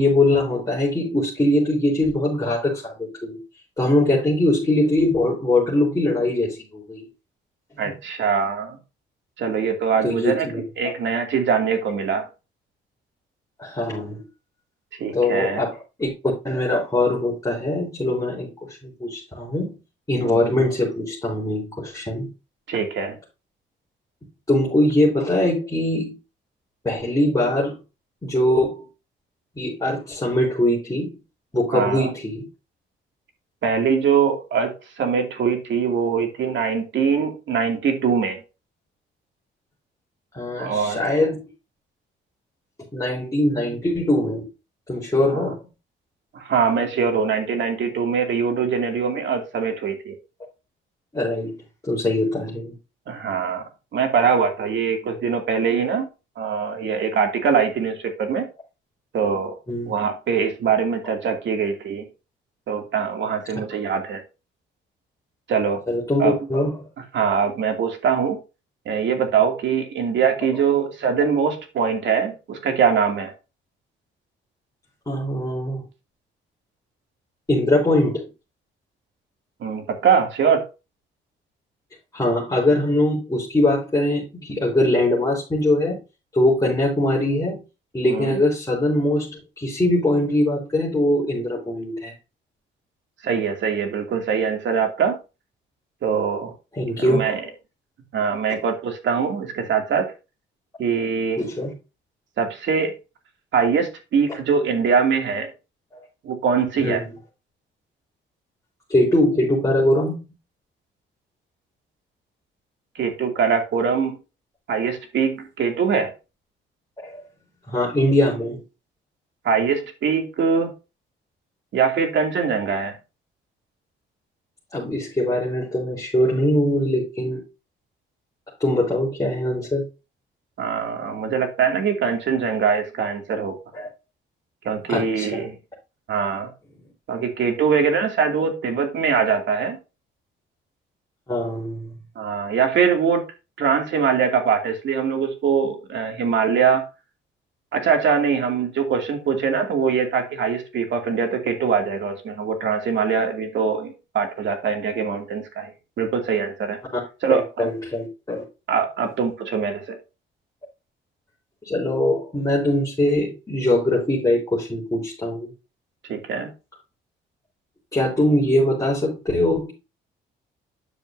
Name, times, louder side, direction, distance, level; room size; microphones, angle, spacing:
voice 1, 0.0-3.4 3.8-7.0 7.9-8.0 10.0-10.6 13.6-14.2 15.1-15.7 16.0-16.1 16.4-19.7 20.1-22.3 24.5-26.1 26.8-27.8 28.2-28.8 29.6-31.2 31.5-32.5 40.3-41.4 42.9-44.5 44.9-45.7 51.1-51.6 51.8-52.7 59.7-59.9 65.9-66.8 75.1-75.8 77.5-78.2 82.1-86.0 86.3-87.6 87.9-92.1 96.7-97.5 101.4-101.7 105.9-106.0 106.8-107.1 108.9-110.2 117.0-117.2 117.7-118.6 124.7-127.4 128.6-129.8 133.7-133.9 134.9-135.5 141.3-141.9 157.3-158.4 161.6-165.5 167.9-169.7, left 1 dB, 15° left, 4.1 m, -22 dB
voice 2, 7.8-8.8 9.4-12.3 15.0-15.6 20.2-20.6 22.7-23.2 31.7-32.1 33.6-38.4 40.6-41.0 45.3-45.5 46.3-50.2 53.1-56.1 56.4-58.5 59.1-59.5 59.9-62.1 62.7-64.2 65.5-65.8 66.2-66.3 67.1-68.4 68.9-73.3 79.6-80.6 88.1-88.4 93.2-95.2 96.0-96.5 97.0-97.4 98.1-100.1 100.8-101.4 102.4-103.0 103.5-105.5 106.2-107.0 112.9-114.2 114.7-116.1 119.4-120.7 121.7-123.0 130.6-133.6 134.6-135.6 136.1-136.5 137.1-139.8 142.2-143.2 143.6-146.9 147.7-155.7 156.0-156.8 157.2-157.7 158.7-160.0 166.1-166.5, right 6 dB, 65° right, 2.6 m, -22 dB
9.7 x 7.6 x 2.7 m
cardioid pair, 90°, 20 cm